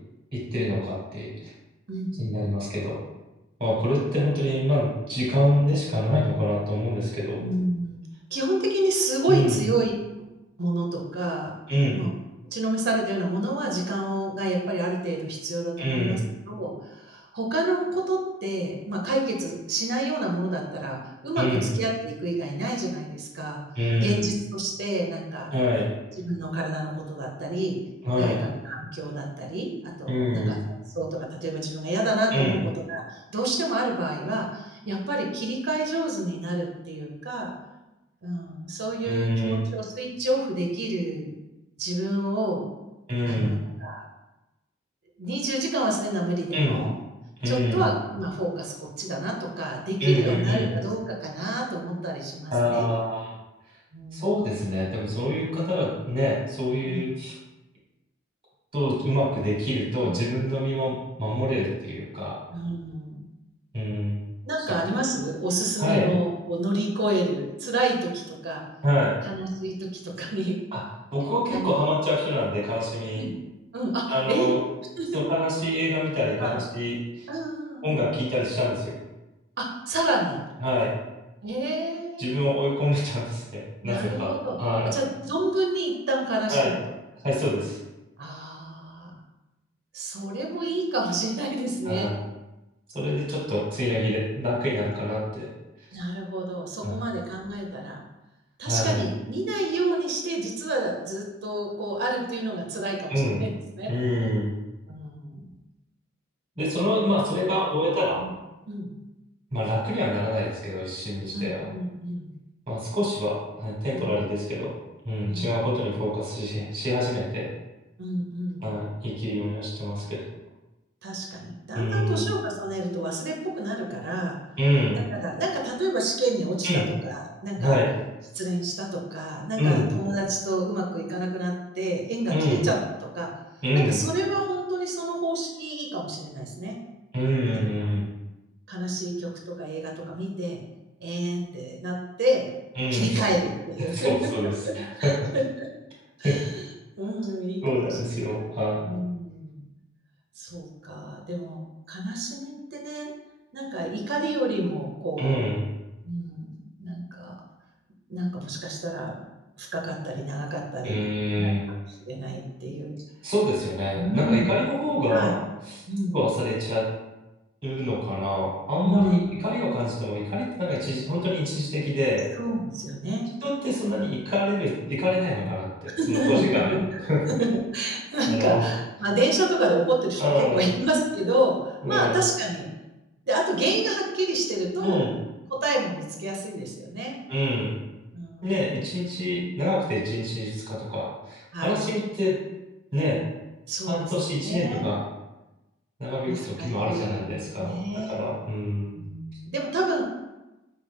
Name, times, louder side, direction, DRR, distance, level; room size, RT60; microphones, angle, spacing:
voice 1, 0.3-1.5 2.2-3.0 3.6-7.4 9.3-9.6 11.7-12.0 15.8-16.2 21.4-21.7 23.7-24.2 25.5-25.9 28.0-28.4 30.1-30.6 32.3-32.6 39.0-39.6 43.1-43.5 46.5-46.8 47.4-47.8 50.0-50.7 52.5-53.3 54.1-57.4 58.7-62.4 63.7-64.2 64.6-64.7 65.8-66.1 68.8-69.2 70.7-70.8 71.1-73.2 74.1-74.6 75.1-77.3 77.8-78.9 80.6-80.9 82.2-84.3 84.6-84.9 86.5-86.7 87.2-87.8 91.8-92.2 92.9-95.5 96.8-97.0 98.6-99.0 103.1-103.4 103.9-104.5 106.6-108.2 109.5-111.7 112.7-114.8 115.0-117.4 118.6-120.2 121.7-122.2 124.6-125.0 126.6-126.8 127.6-127.9 129.6-129.9 132.3-132.6 133.6-134.0 137.1-138.0 142.8-143.2 143.9-145.1 146.2-146.4 147.6-148.9 155.2-155.6 160.8-161.7 163.2-165.4 165.7-165.8 166.1-166.8 167.6-172.3 173.4-176.8 177.0-177.2 178.3-178.6 180.2-180.6 181.8-182.1 184.8-185.1 187.3-187.8 188.4-192.3 192.9-193.2 193.9-195.0 196.0-198.9, left 1 dB, 30° right, -4 dB, 1.2 m, -26 dB
voice 2, 1.9-2.3 7.4-8.0 8.3-9.9 10.6-11.5 11.9-12.1 12.5-16.2 16.5-23.6 24.0-25.5 26.2-27.8 28.2-30.6 30.9-32.6 32.9-37.5 38.2-41.3 41.8-42.7 43.2-43.6 43.8-44.1 45.2-47.0 47.4-52.9 53.9-54.2 56.8-57.1 60.0-60.1 62.5-63.3 64.5-68.6 69.2-69.9 70.2-70.6 71.5-71.7 73.1-73.3 73.7-74.7 75.0-75.2 76.4-76.6 77.3-78.0 79.6-80.4 81.4-82.5 83.8-84.6 84.8-86.8 88.2-89.1 89.9-92.1 95.9-98.0 98.6-103.5 103.8-103.9 104.9-105.5 108.1-108.3 108.7-108.9 111.3-112.3 113.9-114.1 115.3-115.5 118.0-118.8 121.0-124.4 125.1-127.8 128.3-133.3 133.7-136.8 137.5-137.9 138.7-140.6 141.0-142.5 142.9-144.1 144.6-144.7 145.0-145.7 146.2-146.7 147.0-148.0 148.3-148.4 148.8-149.7 150.4-151.6 151.9-153.1 153.5-155.4 156.0-157.3 158.1-159.1 159.6-161.0 161.4-161.5 162.1-162.9 163.9-164.5 165.1-165.3 165.9-166.2 168.8-169.4 172.4-173.3 176.0-177.0 177.4-182.7 183.3-185.1 185.5-187.2 188.1-188.6 189.2-189.4 191.5-191.8 193.7-194.9 196.3-198.2 199.0-200.0, right 1 dB, 60° right, 0 dB, 0.7 m, -28 dB
4.8 x 2.3 x 3.4 m, 0.98 s
head